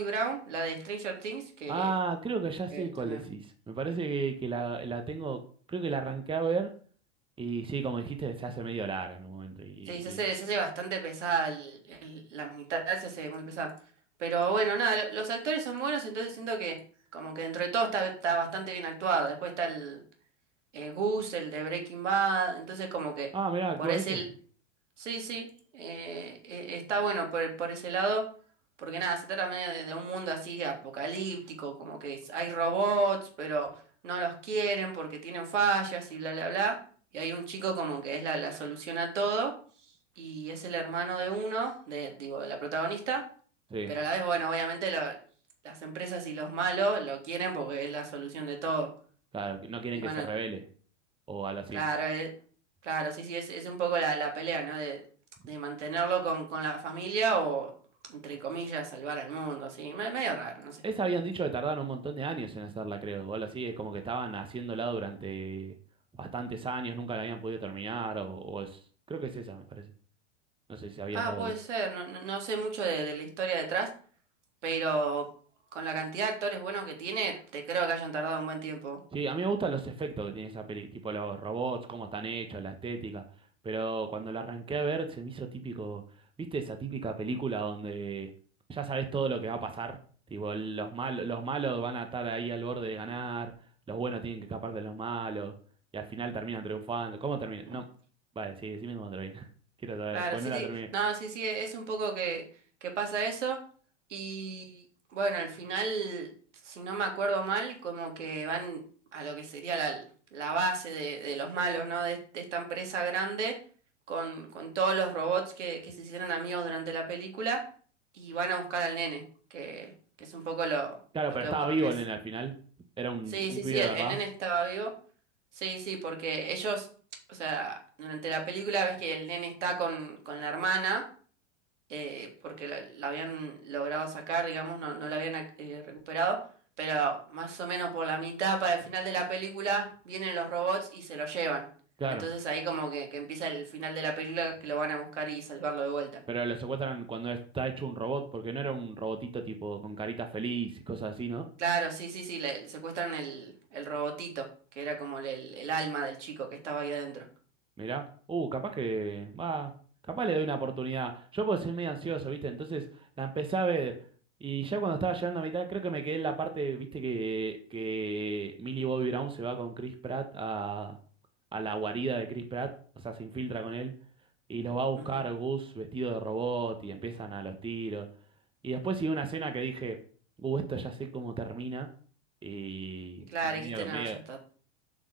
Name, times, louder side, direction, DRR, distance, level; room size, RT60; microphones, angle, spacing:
voice 1, 0.0-1.9 2.7-3.2 9.9-13.7 14.2-16.8 17.1-20.0 20.7-23.3 23.8-24.3 25.0-25.5 25.7-28.2 28.8-33.7 34.0-36.8 37.1-39.5 40.2-43.2 43.9-45.2 45.6-48.9 49.9-50.3 51.7-52.3 52.8-55.0 55.5-57.7 58.1-60.8 71.1-73.9 74.6-75.3 75.7-79.0 100.1-100.7 100.9-102.4 102.8-103.6 104.1-104.8 105.1-106.3 106.6-108.8 109.1-110.0 110.3-113.5 114.1-117.6 118.1-119.2 119.5-119.9 120.2-121.0 121.4-121.9 123.3-124.9 125.5-126.9 127.3-131.0 131.9-136.4 136.8-141.7 142.2-146.1 151.6-154.5 154.8-157.2 183.3-184.4, right 4 dB, 80° right, 3 dB, 3.4 m, -32 dB
voice 2, 1.7-5.4 5.7-6.7 7.4-10.2 23.3-24.2 43.7-43.9 49.3-50.6 51.3-51.8 60.8-65.7 66.2-68.8 69.1-69.8 70.7-71.5 79.1-83.2 83.6-86.0 86.5-88.3 88.7-90.0 90.3-93.5 93.9-95.5 95.9-97.8 98.3-99.5 99.8-100.9 121.1-122.6 123.0-124.2 142.0-142.3 146.3-151.5 157.8-159.7 160.1-164.0 164.4-171.0 171.5-173.9 174.5-178.1 178.6-180.0 180.4-181.9 182.4-183.2 183.5-184.2, right 4 dB, 15° right, 7 dB, 1.4 m, -34 dB
7.8 x 6.6 x 6.5 m, 0.43 s
hypercardioid pair, 105°, 36 cm